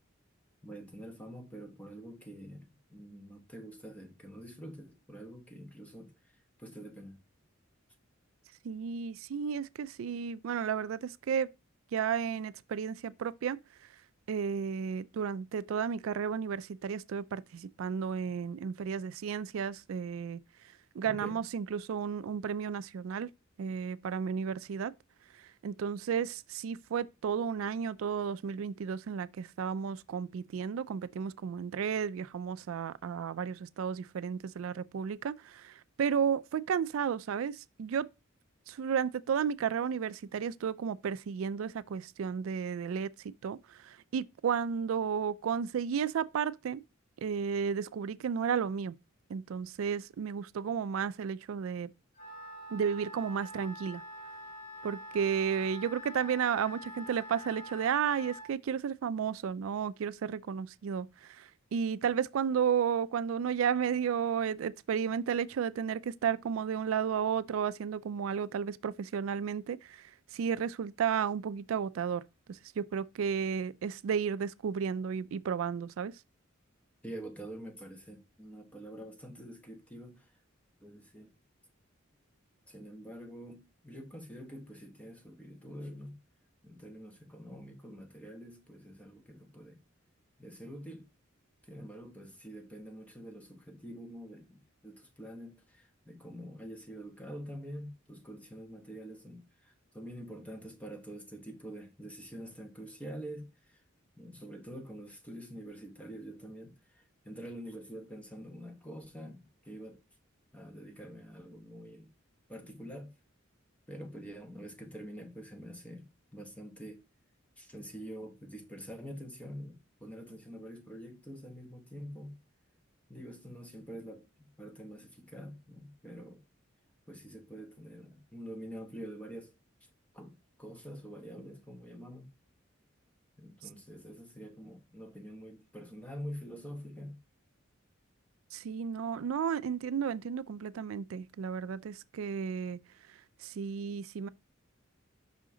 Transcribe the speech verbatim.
voy a tener fama, pero por algo que no te gusta hacer, que no disfrutes, por algo que incluso pues te dé pena. Sí, sí, es que sí. Bueno, la verdad es que ya en experiencia propia, eh, durante toda mi carrera universitaria estuve participando en, en ferias de ciencias. Eh, Ok, ganamos incluso un, un premio nacional eh, para mi universidad. Entonces, sí fue todo un año, todo dos mil veintidós en la que estábamos compitiendo, competimos como en red, viajamos a, a varios estados diferentes de la República, pero fue cansado, ¿sabes? Yo su- durante toda mi carrera universitaria estuve como persiguiendo esa cuestión de, del éxito y cuando conseguí esa parte, eh, descubrí que no era lo mío. Entonces, me gustó como más el hecho de, de vivir como más tranquila. Porque yo creo que también a, a mucha gente le pasa el hecho de, ay, es que quiero ser famoso, ¿no? Quiero ser reconocido. Y tal vez cuando, cuando uno ya medio e- experimenta el hecho de tener que estar como de un lado a otro, haciendo como algo tal vez profesionalmente, sí resulta un poquito agotador. Entonces yo creo que es de ir descubriendo y, y probando, ¿sabes? sí, agotador me parece una palabra bastante descriptiva, puede ser. Sin embargo, yo considero que pues si tiene sus virtudes, ¿no? En términos económicos, materiales, pues es algo que te puede de ser útil. Sin embargo, pues sí depende mucho de los objetivos, ¿no? De, de tus planes, de cómo hayas sido educado también. Tus condiciones materiales son, son bien importantes para todo este tipo de decisiones tan cruciales, ¿no? Sobre todo con los estudios universitarios. Yo también entré a la universidad pensando en una cosa, que iba a dedicarme a algo muy particular, pero pues ya una vez que terminé, pues se me hace bastante sencillo pues, dispersar mi atención, poner atención a varios proyectos al mismo tiempo. Digo, esto no siempre es la parte más eficaz, ¿no? Pero pues sí se puede tener un dominio amplio de varias co- cosas o variables, como llamamos. Entonces, esa sería como una opinión muy personal, muy filosófica. Sí, no, no, entiendo, entiendo completamente. La verdad es que sí, sí.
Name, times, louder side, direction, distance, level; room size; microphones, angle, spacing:
voice 1, 0.6-6.1 6.6-7.2 21.0-21.4 77.0-80.3 80.8-81.3 82.7-86.2 86.6-89.8 90.4-91.1 91.6-103.8 104.2-110.0 110.5-112.1 112.5-113.2 113.9-117.0 117.6-122.4 123.1-126.4 127.1-129.5 130.1-132.3 133.4-137.2, equal, 5° left, 1.1 m, -46 dB
voice 2, 8.6-11.5 11.9-13.6 14.3-20.4 21.0-23.3 23.6-24.9 25.4-38.1 38.7-46.8 47.2-49.0 49.3-51.9 52.7-54.0 54.8-70.1 70.3-72.2 72.5-76.1 138.5-142.8 143.4-144.3, right 7 dB, 85° right, 0.4 m, -33 dB
Wind instrument woodwind instrument, 52.1-58.5, equal, 35° left, 3.7 m, -46 dB
5.7 x 5.0 x 3.7 m
head